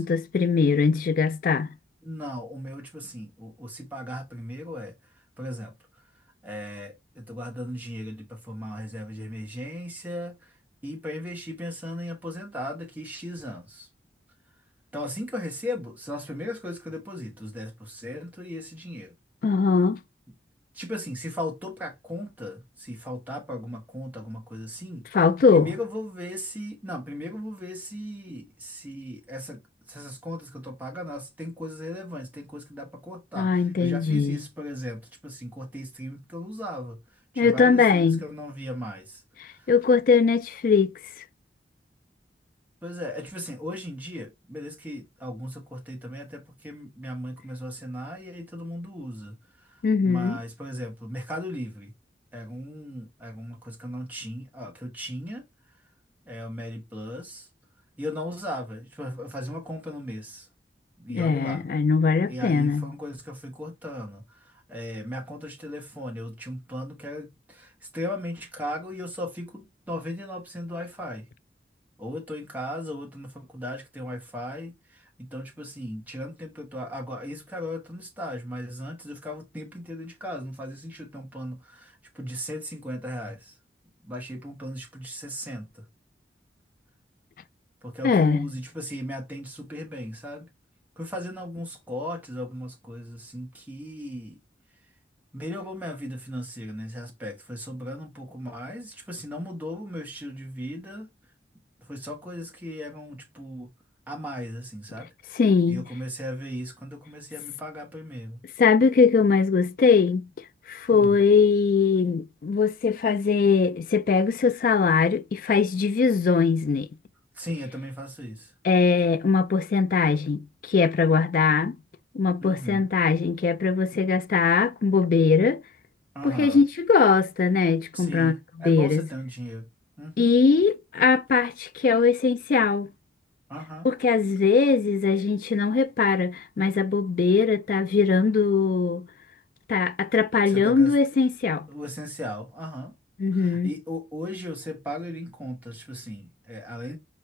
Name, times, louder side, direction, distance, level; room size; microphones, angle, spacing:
voice 1, 0.0-1.7 19.4-20.0 25.1-25.7 33.4-34.4 37.4-38.2 39.7-40.9 49.8-50.4 61.1-62.9 88.0-88.5 105.3-105.9 108.6-110.3 110.7-116.9 118.6-121.8 122.1-125.6 126.2-128.3 128.6-129.1 130.2-132.9 133.8-139.1 139.7-141.7 143.2-143.7, left 5 dB, 50° left, 0.3 m, -21 dB
voice 2, 2.0-4.9 5.4-5.7 6.4-10.5 10.8-13.9 14.9-19.1 20.7-25.1 25.5-29.6 29.9-37.0 37.3-39.2 39.6-39.7 42.8-49.3 49.7-49.8 50.0-51.9 52.3-55.4 56.3-57.5 58.0-60.5 61.0-61.6 62.3-71.3 72.0-83.5 84.0-85.7 87.8-90.5 91.0-94.4 95.3-101.1 101.8-103.7 104.1-105.1 105.7-108.4 110.9-111.1 117.3-118.5 122.4-122.9 126.1-126.6 127.9-129.6 130.0-130.4 133.5-133.9 140.5-140.9 141.7-142.9 143.3-147.0, left 1 dB, 10° right, 1.1 m, -37 dB
4.5 x 3.1 x 3.1 m
head